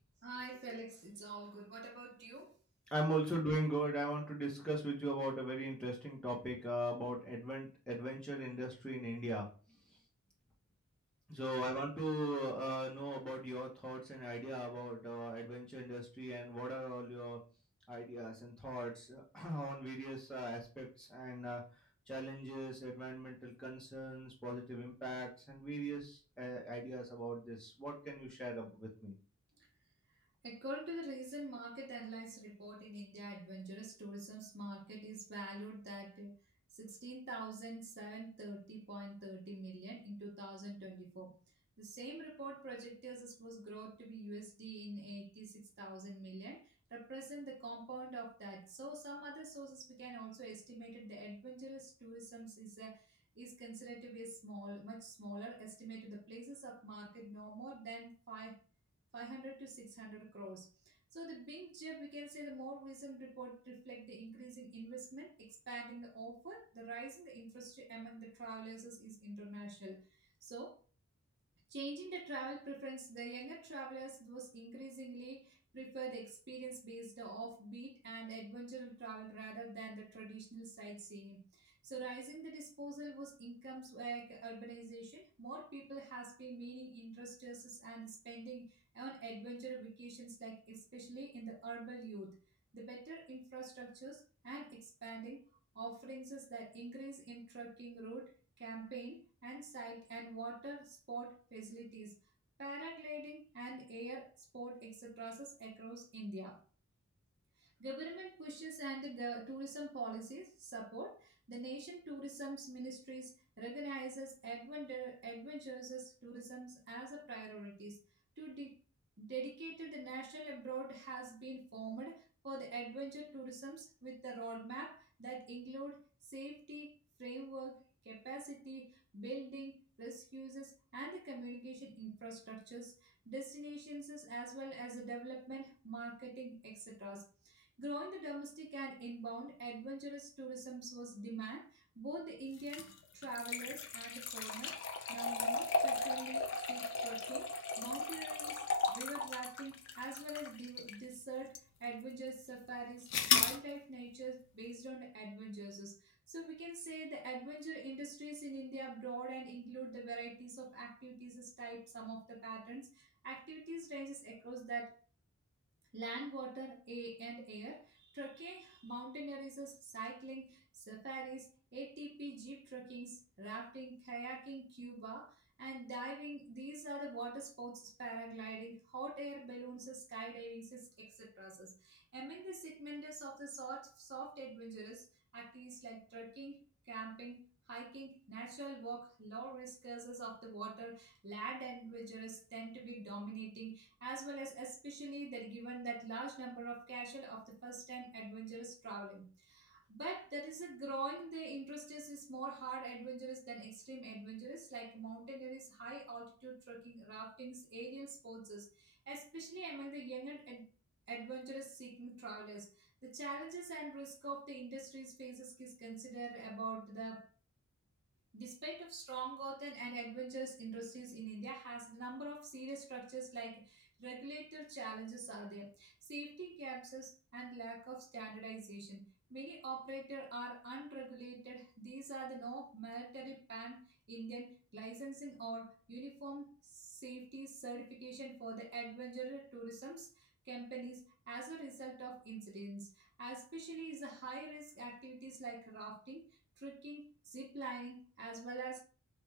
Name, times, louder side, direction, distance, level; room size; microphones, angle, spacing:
voice 1, 0.2-2.6 29.6-29.7 30.4-36.3 36.8-41.3 41.8-53.1 53.4-58.6 59.1-70.0 70.4-70.8 71.7-88.7 88.9-92.3 92.7-95.5 95.7-102.1 102.6-106.6 107.8-118.0 118.4-118.8 119.2-126.0 126.3-126.9 127.2-144.8 145.1-165.0 165.9-185.0 185.3-186.6 186.9-210.6 211.1-217.3 218.3-229.0 229.3-233.8 234.1-246.3 246.6-248.8, right 3 dB, 50° right, 0.9 m, -46 dB
voice 2, 2.9-9.5 11.3-17.4 17.9-21.6 22.1-29.1, right 1 dB, 5° left, 0.9 m, -40 dB
sound 1, 142.6-151.0 151.6-151.7 153.1-153.6, left 4 dB, 55° left, 0.5 m, -36 dB
5.0 x 3.2 x 2.3 m
head